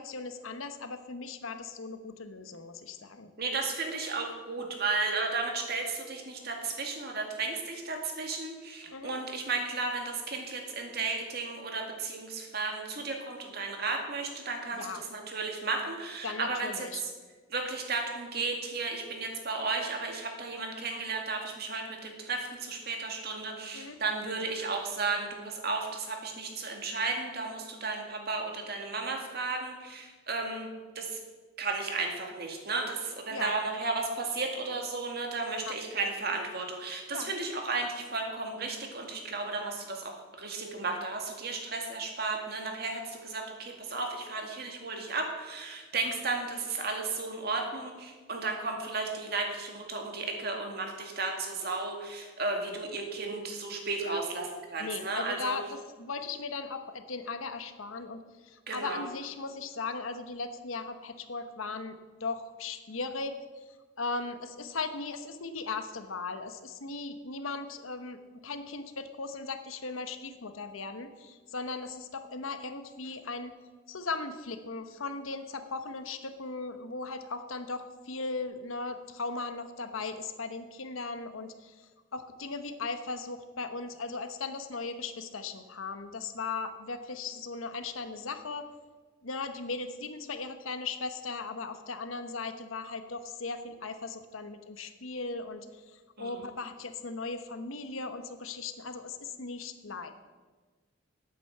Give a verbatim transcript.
Situation ist anders, aber für mich war das so eine gute Lösung, muss ich sagen. Nee, das finde ich auch gut, weil äh, damit stellst du dich nicht dazwischen oder drängst dich dazwischen. Mhm. Und ich meine, klar, wenn das Kind jetzt in Dating oder Beziehungsfragen zu dir kommt und deinen Rat möchte, dann kannst ja. du das natürlich machen. Dann aber wenn es jetzt wirklich darum geht, hier, ich bin jetzt bei euch, aber ich habe da jemanden kennengelernt, darf ich mich heute mit dem treffen zu später Stunde, mhm. dann würde ich auch sagen, du pass auf, das habe ich nicht zu entscheiden, da musst du deinen Papa oder deine Mama fragen, ähm, das kann ich einfach nicht, ne? Das, wenn ja. da nachher was passiert oder so, ne, da möchte ich keine Verantwortung. Das finde ich auch eigentlich vollkommen richtig und ich glaube, da hast du das auch richtig gemacht, da hast du dir Stress erspart, ne? Nachher hättest du gesagt, okay, pass auf, ich fahre dich hin, ich hole dich ab, denkst dann, das ist alles so in Ordnung und dann kommt vielleicht die leibliche Mutter um die Ecke und macht dich da zur Sau, äh, wie du ihr Kind so spät rauslassen kannst. Nee, ne? Also, da, das wollte ich mir dann auch den Ärger ersparen. Und, genau. Aber an sich muss ich sagen, also die letzten Jahre Patchwork waren doch schwierig. Ähm, es ist halt nie, es ist nie die erste Wahl. Es ist nie, niemand, ähm, kein Kind wird groß und sagt, ich will mal Stiefmutter werden, sondern es ist doch immer irgendwie ein Zusammenflicken von den zerbrochenen Stücken, wo halt auch dann doch viel ne, Trauma noch dabei ist bei den Kindern und auch Dinge wie Eifersucht bei uns. Also als dann das neue Geschwisterchen kam, das war wirklich so eine einschneidende Sache. Ja, die Mädels lieben zwar ihre kleine Schwester, aber auf der anderen Seite war halt doch sehr viel Eifersucht dann mit im Spiel und oh, Papa hat jetzt eine neue Familie und so Geschichten. Also es ist nicht leicht.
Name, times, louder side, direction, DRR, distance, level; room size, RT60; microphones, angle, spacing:
voice 1, 0.0-3.3 8.8-9.1 14.7-15.0 16.2-17.0 23.7-24.0 33.3-33.5 35.6-35.7 37.1-37.3 54.0-54.2 54.8-63.4 64.0-73.5 73.9-88.7 89.2-100.1, left 3 dB, 85° left, 9 dB, 1.0 m, -38 dB
voice 2, 3.4-17.1 17.5-30.7 31.0-31.2 31.6-55.6 58.7-59.1 96.2-96.4, right 3 dB, 50° right, 2 dB, 2.1 m, -34 dB
10.0 x 8.6 x 7.9 m, 1.4 s
head